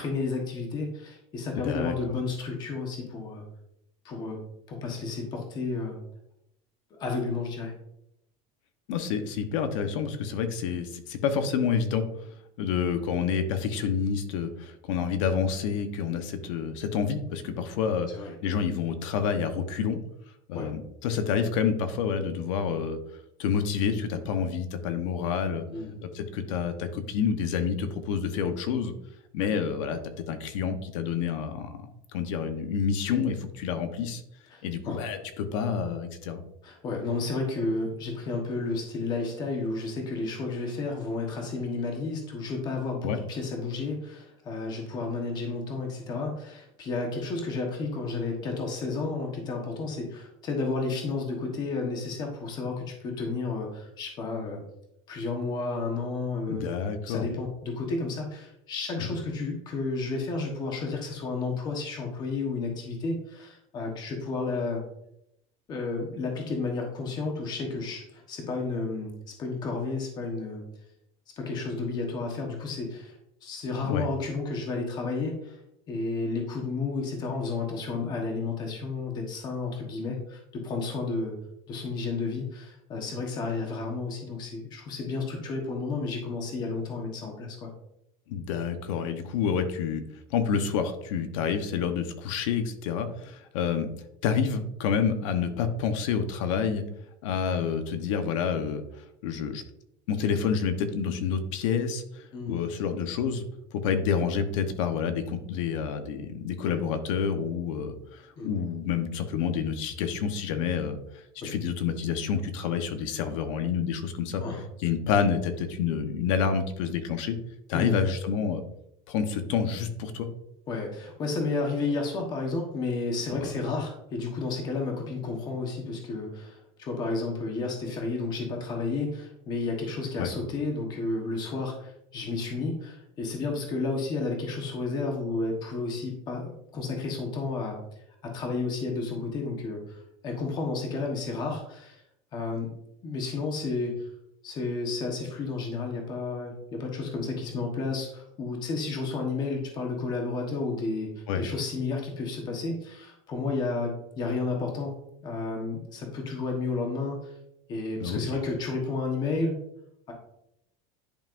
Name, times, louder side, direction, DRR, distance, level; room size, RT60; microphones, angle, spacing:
voice 1, 0.0-3.4 4.0-4.4 4.7-6.0 6.9-7.7 18.1-18.3 20.5-20.7 25.7-26.0 33.1-33.2 34.5-35.0 36.6-54.6 55.1-56.6 57.1-64.8 65.7-69.1 69.4-70.6 71.4-73.2 73.4-75.6 75.9-81.4 81.7-87.7 97.5-97.6 102.3-102.6 106.7-106.8 108.4-108.6 111.4-111.5 114.4-114.6 117.7-118.0 120.7-137.8 138.2-142.0 142.3-142.7 143.0-144.0 144.4-154.9 155.2-157.3 157.7-159.6 160.1-160.2, left 3 dB, 25° left, 1 dB, 1.2 m, -32 dB
voice 2, 1.6-1.9 8.9-12.0 12.6-20.0 20.5-23.0 23.4-25.6 26.0-28.9 29.3-30.0 30.3-34.2 34.6-36.4 43.0-43.2 56.5-57.3 58.9-59.1 73.8-74.1 88.3-90.0 90.3-93.9 94.2-96.8 97.2-99.6 100.1-103.4 103.7-114.4 114.8-117.4 117.7-118.6 119.1-120.3 123.3-123.5 130.2-130.3 151.3-151.4 158.0-158.2, left 6 dB, 75° left, 8 dB, 1.1 m, -28 dB
10.5 x 5.6 x 2.6 m, 0.78 s
cardioid pair, 180°, 16 cm